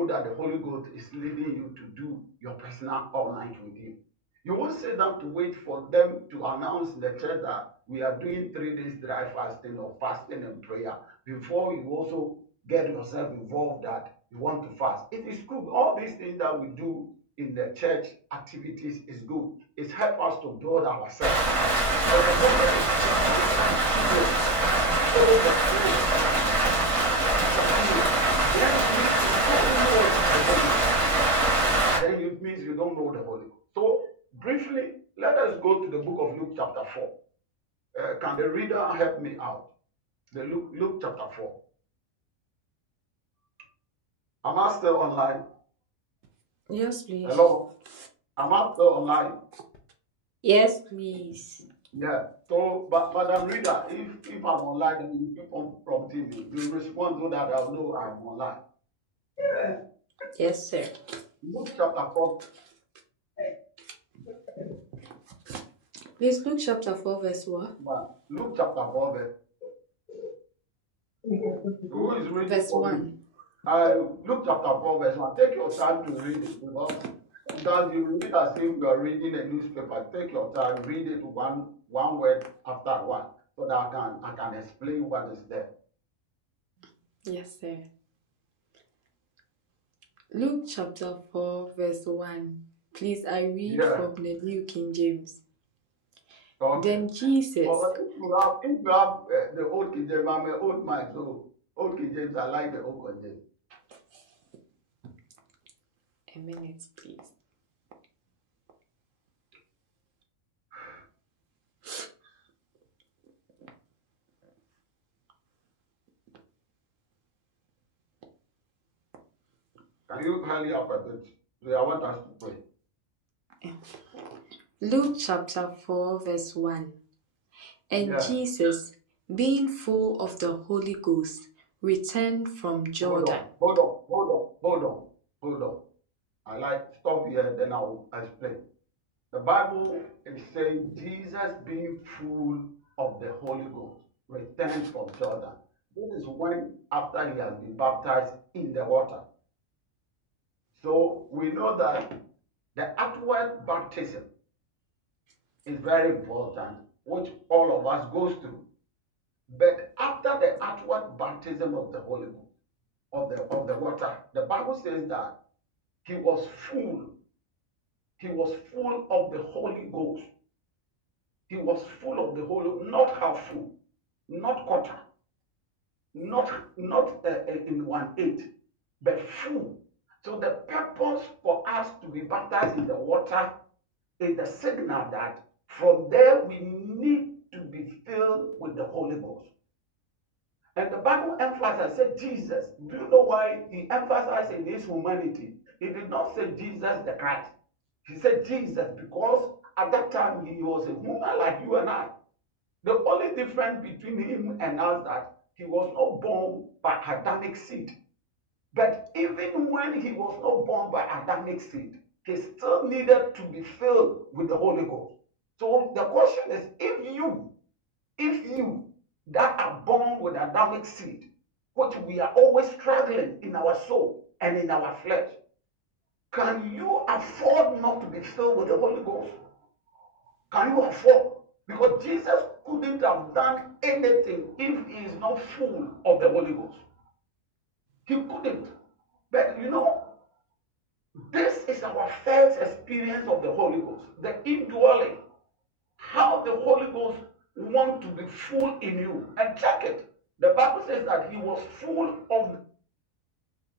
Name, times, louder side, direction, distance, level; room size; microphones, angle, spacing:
voice 1, 0.0-3.9 4.4-11.0 11.3-12.3 12.7-17.1 17.4-19.5 19.8-21.4 22.1-24.4 24.9-26.0 27.5-28.1 28.4-30.8 32.0-33.4 33.8-34.1 34.3-37.1 37.9-39.6 40.3-41.5 44.4-45.5 47.2-47.6 48.4-49.4 51.9-58.6 61.4-62.3 67.8-68.0 68.3-69.3 71.9-73.0 73.7-77.0 77.5-83.3 83.6-85.7 93.7-94.1 96.6-96.9 97.6-101.4 101.8-103.4 110.7-111.0 120.1-121.2 121.6-122.6 128.0-128.3 133.0-134.4 134.6-135.0 135.4-135.8 136.5-138.5 139.3-142.7 143.0-143.9 144.3-145.5 146.0-149.2 150.8-152.2 152.8-154.2 155.7-156.8 157.1-158.6 159.5-162.3 163.1-165.3 166.1-167.1 168.2-170.3 171.5-173.7 174.3-175.0 176.1-178.5 179.0-179.7 180.2-183.6 184.2-185.3 185.7-189.4 190.8-195.5 195.8-197.5 198.1-202.1 202.8-205.3 205.6-207.9 208.7-211.9 212.3-215.1 215.6-217.5 218.2-218.8 219.3-221.2 221.8-225.3 226.3-229.5 230.5-231.4 231.7-236.8 238.1-238.8 239.3-240.1 241.3-245.2 246.0-247.3 247.6-250.0 250.4-252.6, right 3 dB, 90° right, 1.3 m, -27 dB
Rain, 21.2-32.0, right 2 dB, 30° right, 0.8 m, -23 dB
voice 2, 46.7-47.4 50.4-51.6 56.6-56.7 60.4-61.2 61.7-61.8 65.5-65.6 66.2-67.7 72.4-73.1 87.2-87.8 90.3-92.6 92.9-95.3 96.3-96.4 96.8-97.7 106.3-106.7 107.0-107.2 111.8-112.1 123.6-124.4 124.8-126.9 127.5-128.9 129.3-131.4 131.8-133.4 140.8-141.0 144.7-144.8, right 5 dB, 75° right, 1.0 m, -28 dB
voice 3, 59.4-59.8 63.4-63.5 64.6-64.7 69.6-69.7 70.1-70.3 71.2-72.1 73.8-73.9, left 2 dB, 55° left, 0.5 m, -29 dB
5.0 x 2.2 x 2.6 m
omnidirectional pair, 1.4 m